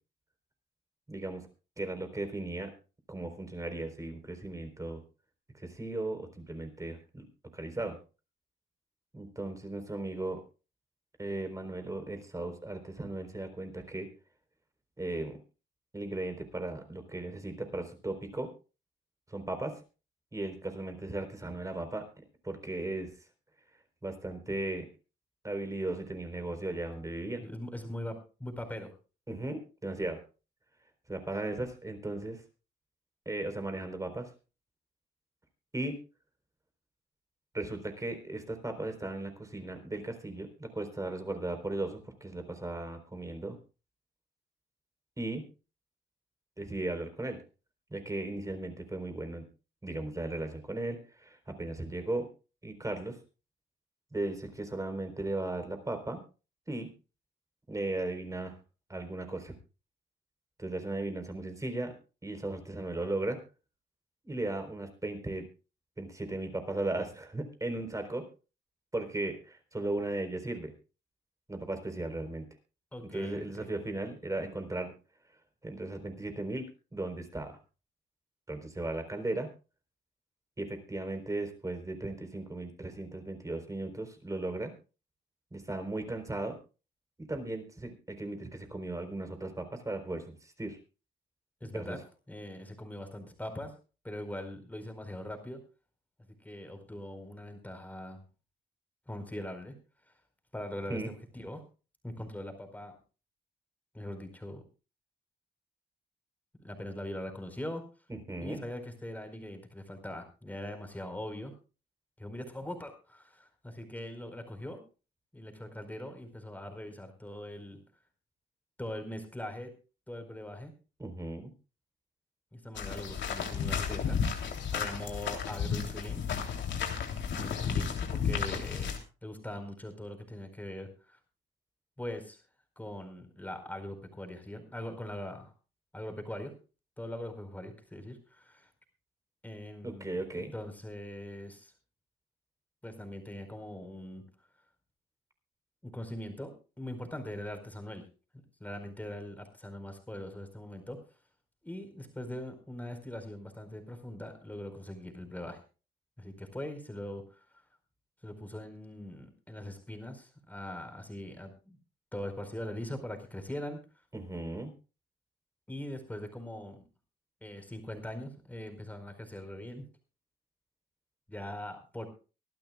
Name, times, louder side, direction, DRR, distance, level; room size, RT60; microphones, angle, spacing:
voice 1, 1.1-1.4 1.8-2.7 3.1-5.0 5.6-7.3 7.5-8.0 9.1-10.4 11.2-14.1 15.0-15.4 15.9-18.5 19.3-19.8 20.3-22.0 22.4-23.1 24.0-24.9 25.4-27.4 29.3-30.2 31.1-32.4 33.3-34.3 35.7-36.0 37.5-43.6 45.2-45.4 46.6-47.4 47.9-49.4 49.8-52.3 52.6-53.2 54.1-56.2 56.7-56.9 57.7-58.5 58.9-59.5 60.6-61.9 62.2-63.4 64.2-65.5 66.0-68.3 68.9-70.7 71.5-72.5 73.1-74.9 75.6-76.6 76.9-77.6 78.5-79.5 80.6-84.7 85.5-86.6 87.2-90.8 91.7-92.0 100.9-101.1 108.1-108.6 121.0-121.5 139.8-140.5 164.1-164.7, right 2 dB, 15° right, 7 dB, 4.1 m, -36 dB
voice 2, 27.4-28.9 72.9-73.7 91.6-92.0 92.3-93.7 94.0-95.6 96.4-98.2 99.1-99.7 100.5-101.0 101.3-101.6 102.0-103.0 103.9-104.6 106.6-107.8 108.4-111.5 112.2-114.8 115.3-117.8 118.8-119.7 120.1-120.7 122.5-126.2 127.3-128.9 129.2-131.2 132.0-132.4 132.8-135.5 135.9-136.5 137.0-138.7 139.4-141.7 142.8-144.2 145.8-148.0 148.3-151.0 151.6-155.6 156.2-157.3 158.2-161.8 162.1-163.8 165.7-166.8 167.4-169.9 171.3-172.1, left 1 dB, 10° left, 6 dB, 4.7 m, -41 dB
sound 1, 122.8-129.0, left 6 dB, 70° left, 3.3 m, -33 dB
24.5 x 12.0 x 2.4 m, 0.33 s
cardioid pair, 90°, 20 cm